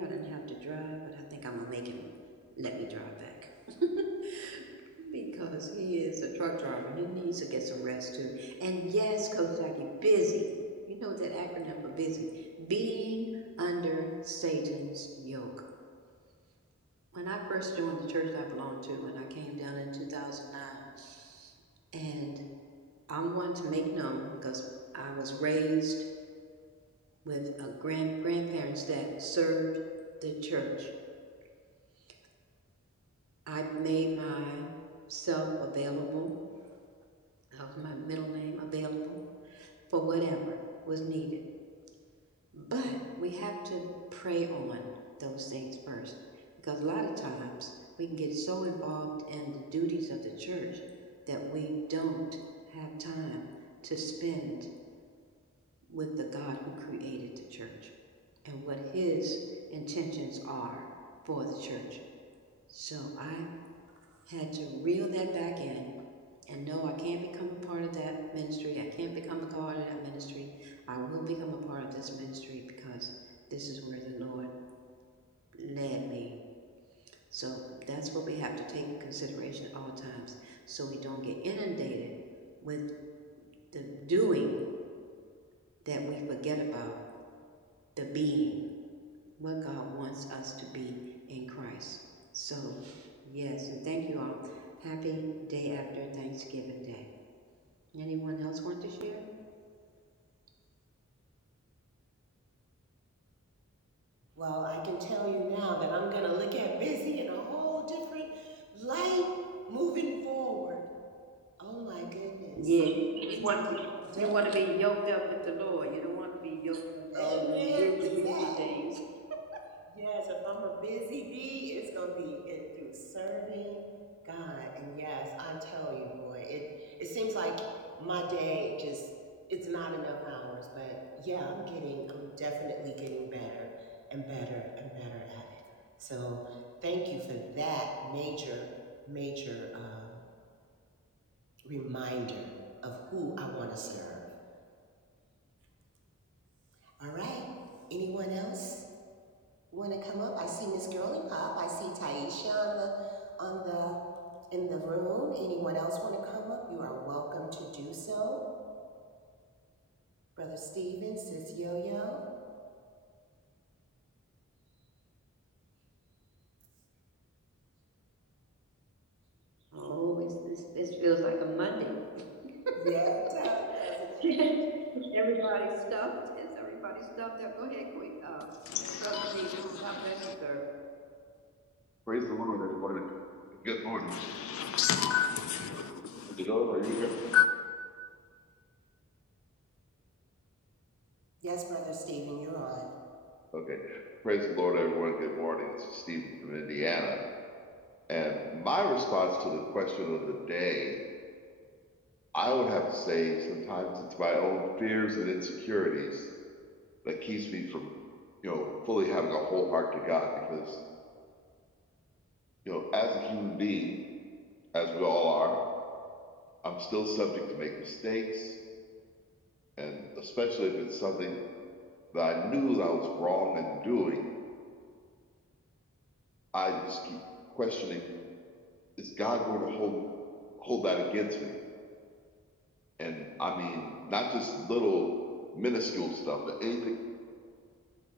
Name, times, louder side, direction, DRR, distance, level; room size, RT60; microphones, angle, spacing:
voice 1, 0.0-2.0 2.6-3.4 3.8-4.6 5.0-10.5 10.9-13.3 13.6-15.5 17.1-21.5 21.9-22.4 23.1-24.6 24.9-25.9 27.2-29.7 30.2-30.9 33.5-34.7 35.1-36.3 37.5-39.2 39.5-40.6 40.9-41.4 42.5-43.8 44.1-44.9 45.2-46.1 46.6-47.7 48.0-50.8 51.3-52.2 52.7-53.5 53.8-54.6 55.9-57.7 58.4-59.4 59.7-60.8 61.2-62.0 62.7-63.5 64.3-65.9 66.5-73.1 73.5-74.5 75.6-76.3 77.3-77.6 77.9-82.1 82.6-82.8 83.7-84.6 85.9-86.9 88.0-88.6 89.4-90.9 91.3-92.0 92.3-94.4 94.8-97.0 97.9-99.2 112.6-113.9 114.1-118.9 119.3-119.6 169.7-172.2 172.7-172.8 174.2-174.5 174.9-178.5 178.9-180.6, right 2 dB, 85° right, 4 dB, 0.7 m, -34 dB
voice 2, 104.4-109.4 109.7-110.8 111.6-112.6 113.8-114.6 117.1-118.7 119.9-123.9 124.2-127.7 128.0-129.1 129.5-133.7 134.1-135.6 136.0-138.7 139.1-140.2 141.6-142.5 142.8-144.2 147.0-147.5 147.9-148.8 149.7-154.1 154.5-158.5 160.4-162.3 172.8-174.5 191.4-192.9, right 2 dB, 60° right, 3 dB, 0.8 m, -36 dB
voice 3, 178.7-179.3 179.6-179.8 184.2-186.4 187.3-187.5, left 10 dB, 70° left, 10 dB, 0.4 m, -30 dB
voice 4, 182.1-183.0 183.6-184.2 186.3-187.1 193.5-197.2 198.1-201.0 202.3-206.3 207.0-207.9 208.4-210.8 212.7-214.0 214.7-215.6 216.6-218.6 219.8-221.4 222.1-224.3 226.5-227.2 227.5-228.2 229.0-230.0 230.6-231.5 233.0-235.1 235.5-236.9, left 1 dB, 5° left, 1 dB, 0.6 m, -31 dB
8.4 x 3.7 x 4.8 m, 2.1 s
head